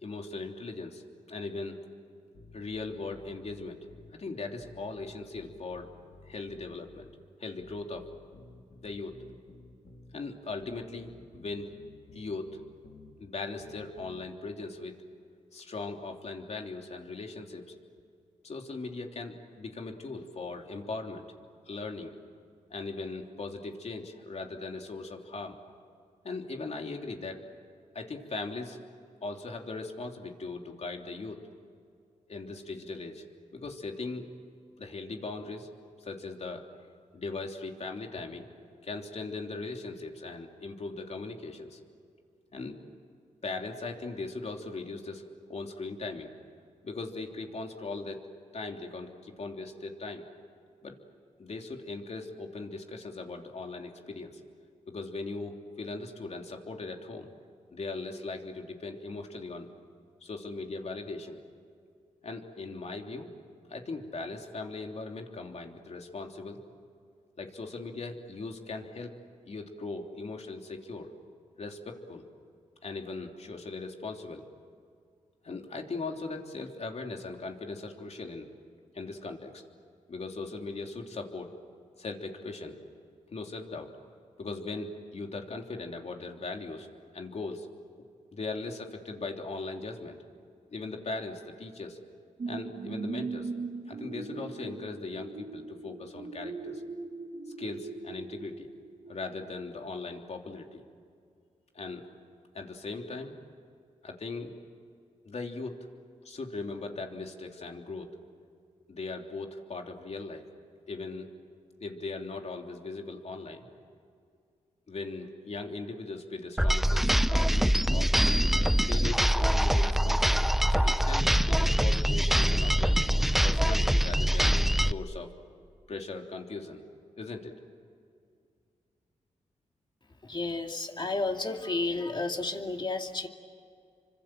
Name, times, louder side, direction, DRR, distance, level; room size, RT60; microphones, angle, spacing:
voice 1, 0.0-1.0 1.3-1.8 2.5-3.9 4.1-5.9 6.2-7.1 7.4-8.1 8.8-9.2 10.1-11.8 12.1-12.6 13.2-14.9 15.5-17.7 18.4-21.2 21.6-22.1 22.7-25.6 26.2-27.4 27.9-28.8 29.2-31.5 32.3-33.3 33.5-34.3 34.8-35.7 36.0-36.6 37.1-38.5 38.8-41.8 42.5-42.8 43.4-45.2 45.5-46.3 46.8-48.2 48.5-50.2 50.8-51.0 51.4-54.4 54.9-57.3 57.7-59.7 60.2-61.4 62.2-63.3 63.7-66.6 67.4-69.1 69.5-71.1 71.6-72.2 72.8-74.4 75.4-78.5 78.9-79.6 80.1-81.5 82.0-82.8 83.3-83.9 84.4-87.7 88.3-90.2 90.7-92.0 92.5-93.5 93.8-96.8 97.6-98.7 99.1-100.8 101.7-102.1 102.5-103.4 104.0-104.5 105.2-105.8 106.2-108.1 108.9-110.4 110.9-111.3 111.8-113.7 114.9-118.4 118.8-123.0 123.4-125.3 125.9-126.8 127.2-127.5, left 3 dB, 55° left, 3 dB, 3.3 m, -39 dB
sound 1, 2.3-4.2 4.6-7.2 7.6-10.2 10.6-13.1 13.6-14.3, left 3 dB, 75° left, 2.9 m, -54 dB
sound 2, 92.4-99.8 100.3-100.4, right 3 dB, 55° right, 2.4 m, -40 dB
sound 3, 116.6-124.9, equal, ahead, 0.7 m, -24 dB
voice 2, 130.1-133.3, left 3 dB, 35° left, 3 dB, 2.5 m, -32 dB
28.5 x 25.0 x 7.7 m, 2.3 s
cardioid pair, 65°, 13 cm